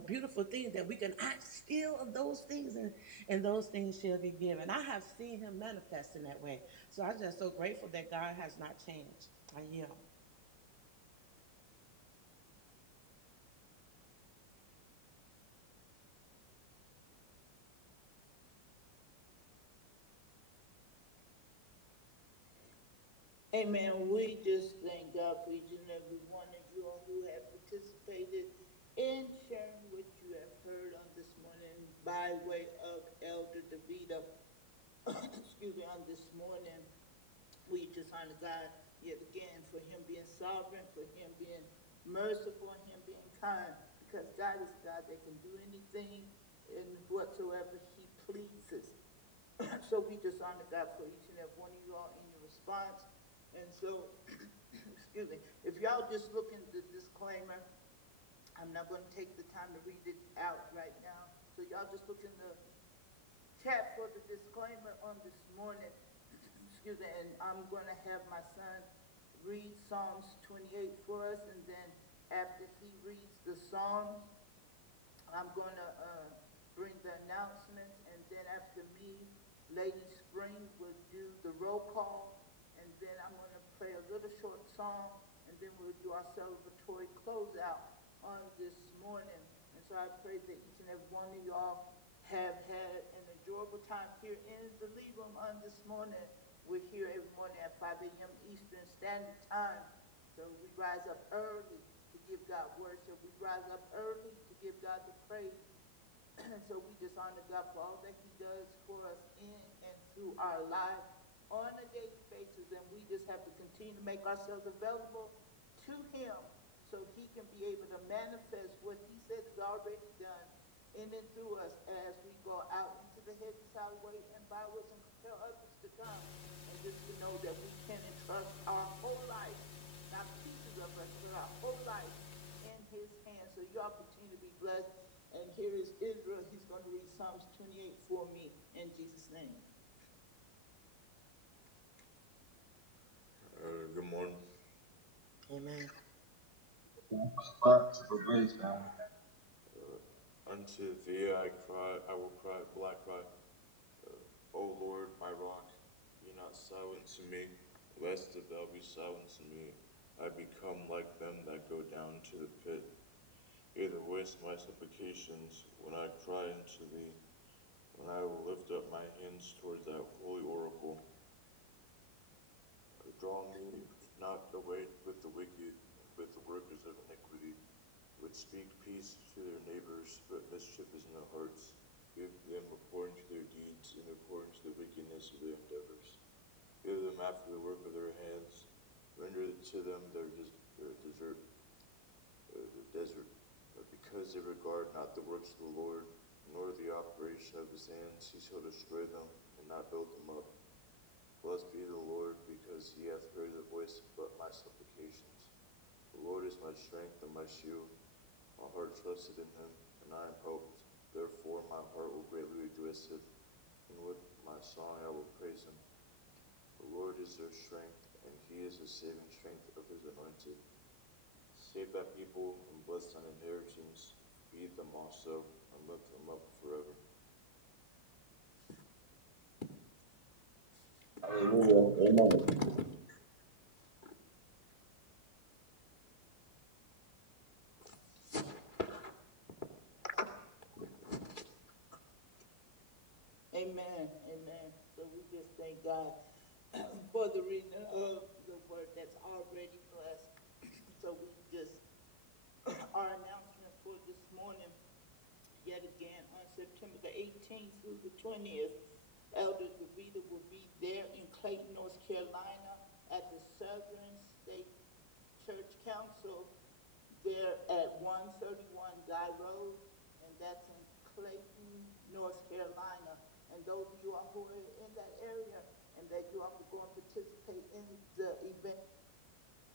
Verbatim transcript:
beautiful thing that we can ask still of those things, and, and those things shall be given. I have seen him manifest in that way. So I'm just so grateful that God has not changed. I yield. Amen. We just thank God for each and every one of you who have participated in sharing what you have heard on this morning by way of Elder DeVita. Excuse me, on this morning, we just honor God yet again for him being sovereign, for him being merciful, and him being kind, because God is God that can do anything and whatsoever he pleases. So we just honor God for each and every one of you all in your response. And so, excuse me, if y'all just look at the disclaimer, I'm not going to take the time to read it out right now. So y'all just look in the chat for the disclaimer on this morning. Excuse me, and I'm going to have my son read Psalms twenty-eight for us, and then after he reads the Psalms, I'm going to uh, bring the announcements, and then after me, Lady Spring will do the roll call, and then I'm going to play a little short song, and then we'll do our celebratory closeout on this morning. And so I pray that each and every one of y'all have had an enjoyable time here in the Lead Room on this morning. We're here every morning at five a.m. Eastern Standard Time. So we rise up early to give God worship. We rise up early to give God the praise. And so we just honor God for all that he does for us in and through our lives on a daily basis. And we just have to continue to make ourselves available to him, so he can be able to manifest what he said is already done in and through us as we go out into the hedges, highway, and byways and compel others to come. And just to know that we can entrust our whole life, not pieces of us, but our whole life in his hands. So y'all continue to be blessed. And here is Israel. He's going to read Psalms twenty-eight for me in Jesus' name. Uh, good morning. Amen. Uh, unto thee I cry, I will cry, black cry. Uh, O Lord, my rock, be not silent to me, lest if thou be silent to me, I become like them that go down to the pit. Hear the voice of my supplications when I cry unto thee, when I will lift up my hands towards that holy oracle. Draw me not away with the wicked, with the workers of iniquity, which speak peace to their neighbors, but mischief is in their hearts. Give them according to their deeds, and according to the wickedness of their endeavors. Give them after the work of their hands. Render to them their, des- their desert, uh, the desert, but because they regard not the works of the Lord, nor the operation of his hands, he shall destroy them, and not build them up. Blessed be the Lord, because he hath heard the voice of my supplications. The Lord is my strength and my shield. My heart trusted in him, and I am helped. Therefore my heart will greatly rejoice, and with my song I will praise him. The Lord is their strength, and he is the saving strength of his anointed. Save thy people, and bless thine inheritance. Feed them also, and lift them up forever. Hallelujah. Amen. Amen. Amen. So we just thank God for the reading of the word that's already blessed. So we just, our announcement for this morning, yet again, on September the eighteenth through the twentieth, Elder DeVita will be there in Clayton, North Carolina at the Southern State Church Council there at one thirty-one Guy Road, and that's in Clayton, North Carolina. And those of you all who are in that area and that you all will go and participate in the event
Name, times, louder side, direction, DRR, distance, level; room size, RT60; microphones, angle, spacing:
voice 1, 0.0-9.1 9.5-9.9 145.5-145.9, right 7 dB, 60° right, 8 dB, 1.4 m, -41 dB
voice 2, 23.5-28.5 29.0-34.2 35.1-36.8 37.7-38.7 39.0-41.7 42.0-43.7 44.1-46.3 46.7-48.9 49.6-53.0 53.5-57.6 58.5-61.3 61.6-62.6 63.6-66.0 66.3-68.8 69.3-71.9 72.3-74.2 75.3-76.4 76.8-79.3 79.7-82.3 82.7-85.2 85.5-86.6 86.9-87.8 88.2-89.5 89.7-91.8 92.2-96.3 96.6-99.9 100.4-101.8 102.3-105.0 105.3-105.6 106.4-111.1 111.5-115.3 115.8-116.5 116.9-120.5 120.9-125.6 126.0-126.3 126.7-129.5 130.1-132.1 132.6-134.8 135.3-139.6 143.4-144.6 145.7-145.9 149.7-150.2 150.5-153.3 154.0-154.2 154.5-155.6 156.2-157.5 158.0-159.7 160.2-162.8 163.5-167.2 167.9-171.0 172.9-173.8 174.2-175.7 176.0-177.6 178.2-181.7 182.1-186.2 186.8-188.6 189.2-190.5 190.8-191.4 192.5-193.3 193.7-196.1 196.4-200.4 201.4-204.6 204.9-205.5 206.1-207.9 208.6-210.6 211.1-213.2 213.9-214.2 214.4-215.8 216.8-217.9 218.2-220.6 221.5-224.1 224.5-225.5 225.7-227.0 228.7-228.8 230.7-230.9 231.6-231.7 232.5-232.7 233.1-233.2 234.0-234.1 237.8-239.2 239.9-241.4 243.5-244.7 245.0-246.1 246.7-250.2 250.6-251.8 252.6-254.7 255.6-258.7 259.3-262.8 263.1-264.7 265.4-266.5 267.1-269.7 270.2-270.8 271.2-273.2 273.5-275.6 275.9-278.7, left 1 dB, 25° left, 3 dB, 2.5 m, -45 dB
sound 1, 126.0-132.7, left 6 dB, 85° left, 3.0 m, -52 dB
voice 3, 147.1-149.1 231.2-232.4, right 3 dB, 25° right, 6 dB, 0.9 m, -29 dB
21.0 x 19.0 x 6.5 m, 0.81 s
omnidirectional pair, 2.0 m